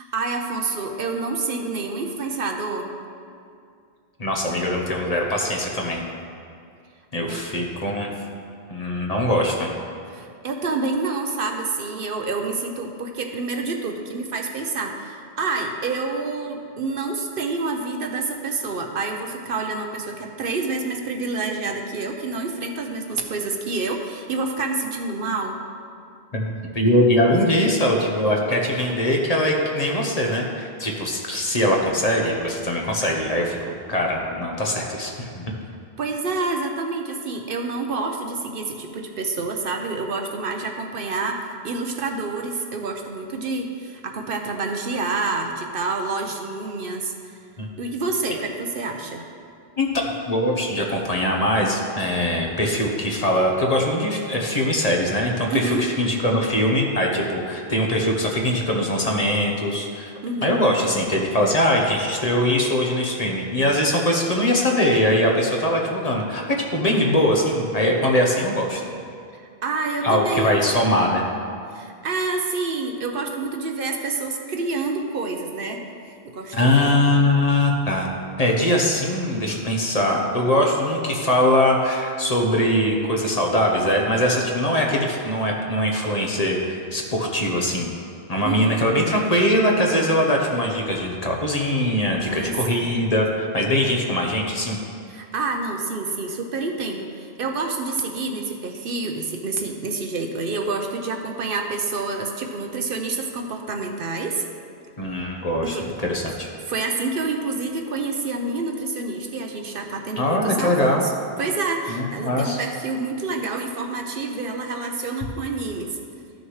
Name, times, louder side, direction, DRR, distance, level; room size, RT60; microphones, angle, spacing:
voice 1, 0.0-2.9 7.3-7.4 10.1-25.6 36.0-47.4 47.8-49.3 55.5-55.9 60.2-60.6 69.3-70.7 71.7-75.8 76.2-77.0 88.4-88.8 92.3-92.9 95.1-104.4 105.6-105.9 106.7-111.1 111.4-116.0, right 3 dB, 60° right, 3 dB, 0.9 m, -28 dB
voice 2, 4.2-6.0 7.1-8.1 8.7-9.7 26.3-33.6 33.9-35.5 47.6-47.7 49.8-60.1 60.4-68.8 70.0-71.3 76.5-78.1 78.4-87.9 88.3-94.8 105.0-106.5 110.2-111.1 111.9-112.6, left 1 dB, 40° left, 0 dB, 1.0 m, -22 dB
13.0 x 6.4 x 3.2 m, 2.3 s
omnidirectional pair, 1.0 m